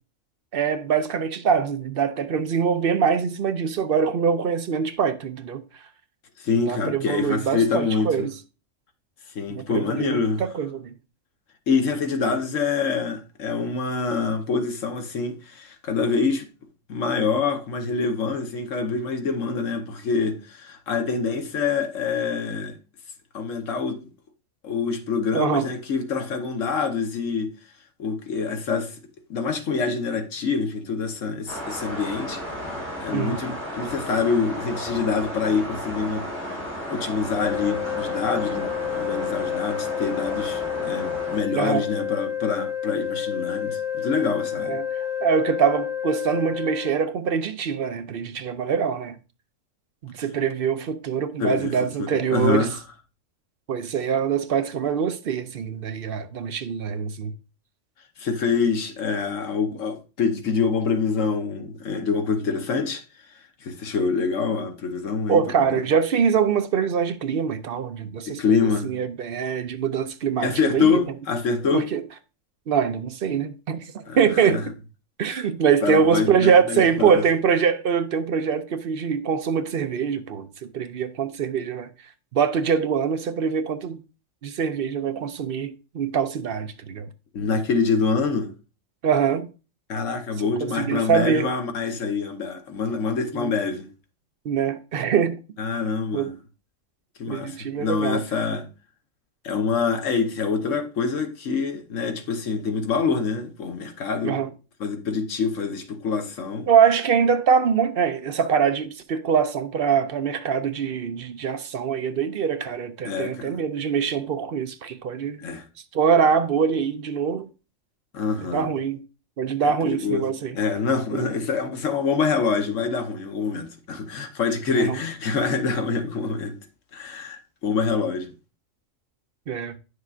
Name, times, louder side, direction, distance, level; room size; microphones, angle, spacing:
voice 1, 0.5-5.6 6.6-8.3 9.5-10.9 25.3-25.7 33.1-33.4 41.5-41.9 44.6-44.9 45.2-49.1 50.0-52.7 53.7-57.3 65.3-71.0 71.7-72.0 72.7-73.8 74.2-74.6 75.2-80.5 80.7-81.9 82.3-84.0 84.4-87.1 89.0-89.5 90.6-91.5 93.3-93.5 94.4-95.4 96.1-96.4 97.3-98.2 104.2-104.5 106.7-115.4 115.9-117.5 118.4-119.0 119.4-120.5 121.1-121.3 124.8-124.9 129.5-129.8, right 7 dB, 55° right, 0.7 m, -23 dB
voice 2, 6.4-8.1 9.3-10.4 11.7-16.4 16.9-22.7 23.3-24.0 24.6-27.5 28.0-29.0 29.3-32.4 33.0-36.2 36.9-44.8 51.4-52.8 58.2-63.0 63.6-65.8 68.3-68.9 70.4-71.8 74.1-74.6 75.3-75.4 75.8-77.2 87.3-88.5 89.9-93.9 95.6-96.3 97.2-98.6 99.4-104.4 104.8-106.7 113.0-113.6 115.4-115.6 118.1-118.7 119.6-120.3 120.5-126.5 126.9-128.3, left 5 dB, 75° left, 1.4 m, -26 dB
sound 1, 31.5-41.4, equal, 35° left, 4.0 m, -34 dB
sound 2, 37.3-47.0, left 9 dB, ahead, 1.3 m, -29 dB
9.2 x 6.5 x 2.4 m
omnidirectional pair, 1.3 m